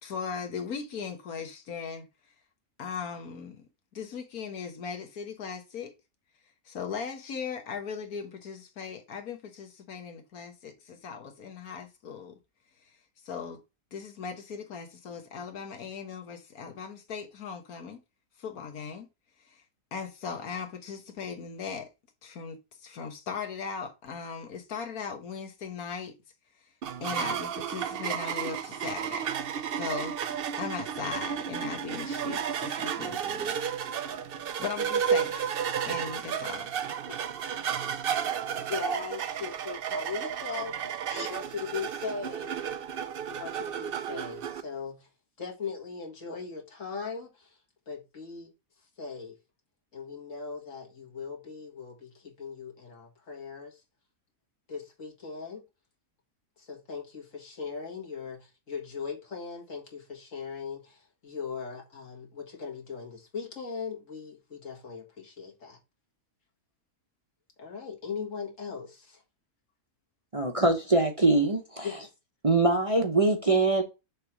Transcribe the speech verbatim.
for the weekend question, um, this weekend is Magic City Classic. So last year, I really didn't participate. I've been participating in the Classic since I was in high school. So this is Magic City Classic. So it's Alabama A and M versus Alabama State homecoming football game. And so I'm participating in that from from started out. Um, it started out Wednesday night, and I'll be participating all the way up to Saturday. So I'm outside and I'll be in the streets. But I'm gonna be safe. And that's all. So definitely enjoy your time, but be safe. And we know that you will be. We'll be keeping you in our prayers this weekend. So thank you for sharing your your joy plan. Thank you for sharing your um, what you're going to be doing this weekend. We we definitely appreciate that. All right. Anyone else? Oh, Coach Jackie, yes. My weekend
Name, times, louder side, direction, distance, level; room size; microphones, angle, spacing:
voice 1, 0.0-2.1 2.8-3.6 3.9-5.9 6.6-12.4 13.2-13.6 13.9-18.0 18.4-19.1 19.5-19.6 19.9-21.9 22.2-26.1 27.0-29.4 29.8-30.2 30.6-33.6 34.6-35.5 35.8-36.7 37.1-37.2 41.1-41.3, left 6 dB, 85° left, 1.7 m, -38 dB
sound 1, 26.8-44.6, right 8 dB, 60° right, 0.6 m, -32 dB
voice 2, 38.5-40.8 41.1-42.6 43.3-45.1 45.4-47.6 47.9-48.5 49.0-49.4 49.9-53.8 54.7-55.6 56.6-65.8 67.6-69.2 71.8-72.1, left 5 dB, 60° left, 2.3 m, -39 dB
voice 3, 70.3-71.9 72.4-73.8, right 2 dB, 25° right, 0.9 m, -23 dB
6.7 x 3.3 x 5.9 m
omnidirectional pair, 1.5 m